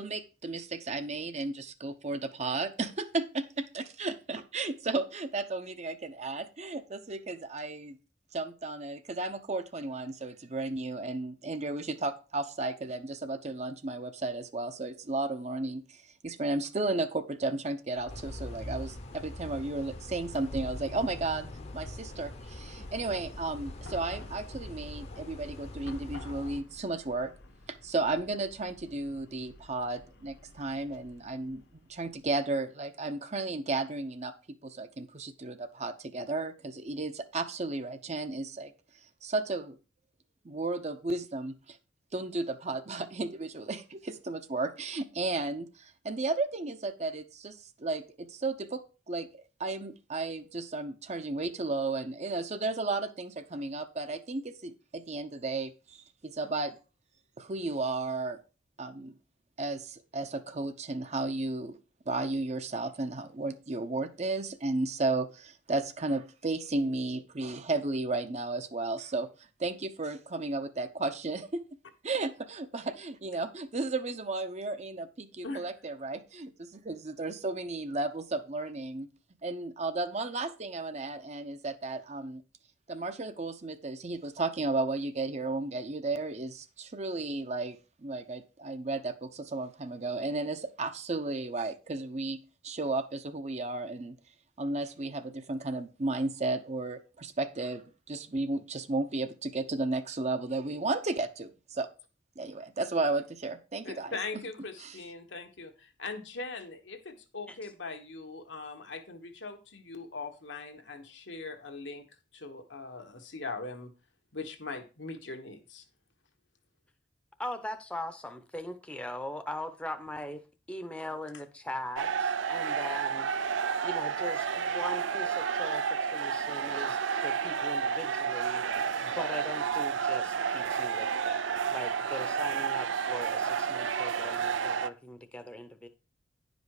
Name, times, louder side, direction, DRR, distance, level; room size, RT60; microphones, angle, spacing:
voice 1, 0.0-8.0 8.3-21.5 21.7-27.3 27.7-34.3 34.6-38.7 39.2-39.8 40.4-41.8 42.1-56.7 57.4-58.4 58.8-59.2 59.6-61.8 62.1-69.3 69.6-71.6 72.0-79.1 79.4-82.4 82.9-92.4 92.6-94.1 94.6-101.9 102.4-104.2 104.8-105.0, right 2 dB, 35° right, 9 dB, 0.7 m, -34 dB
Chatter / Car passing by / Traffic noise roadway noise, 17.9-32.2, left 2 dB, 60° left, 1.0 m, -52 dB
sound 1, 18.1-26.6, left 1 dB, 35° left, 0.8 m, -43 dB
voice 2, 103.8-112.0 112.3-113.9 114.3-115.8, left 3 dB, 75° left, 5 dB, 1.4 m, -41 dB
voice 3, 117.4-120.4 120.7-123.5 123.8-128.6 129.0-135.9, left 1 dB, 5° left, 7 dB, 0.7 m, -40 dB
sound 2, 122.0-134.9, right 6 dB, 85° right, 0.4 m, -30 dB
10.5 x 5.2 x 4.8 m, 0.33 s
head